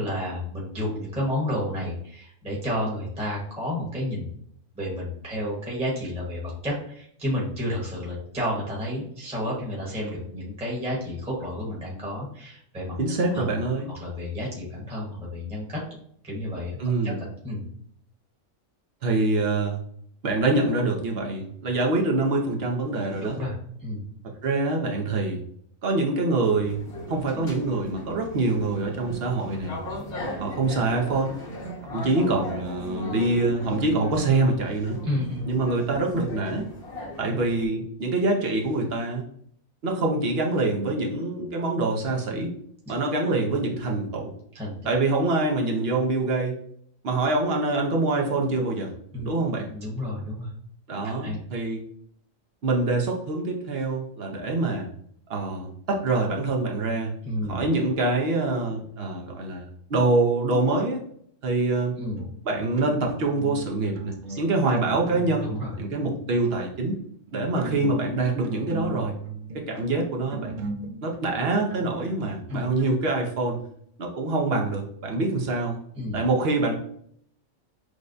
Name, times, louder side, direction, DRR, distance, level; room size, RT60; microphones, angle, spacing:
voice 1, 0.0-4.3 4.7-13.0 13.3-13.6 13.9-15.8 16.2-16.8 17.0-17.6 23.2-24.0 35.0-35.5 37.3-37.4 44.5-44.7 49.1-49.3 49.6-50.5 51.0-51.4 57.2-57.6 62.0-62.2 64.3-64.4 65.4-65.7 72.5-72.6 75.9-76.2, left 1 dB, 5° right, -4 dB, 1.0 m, -31 dB
voice 2, 13.0-13.9 16.8-17.2 19.0-19.8 20.2-23.4 24.4-25.4 25.8-26.8 27.1-29.8 30.4-31.4 31.9-35.0 35.5-36.7 37.2-39.2 39.8-42.5 42.9-44.3 44.8-46.6 47.0-48.9 49.2-49.7 50.9-51.8 52.6-54.9 55.3-57.2 57.5-61.0 61.4-62.0 62.5-65.5 65.8-67.0 67.3-69.2 69.5-70.5 71.0-73.6 74.0-75.8 76.1-76.7, right 2 dB, 55° right, 1 dB, 0.8 m, -25 dB
sound 1, 26.4-37.7, equal, 50° left, 1.2 m, -38 dB
sound 2, 62.2-63.7 63.9-65.8 66.3-66.7 67.3-72.9, right 2 dB, 85° right, 0.4 m, -37 dB
6.3 x 2.2 x 2.5 m, 0.66 s
omnidirectional pair, 1.4 m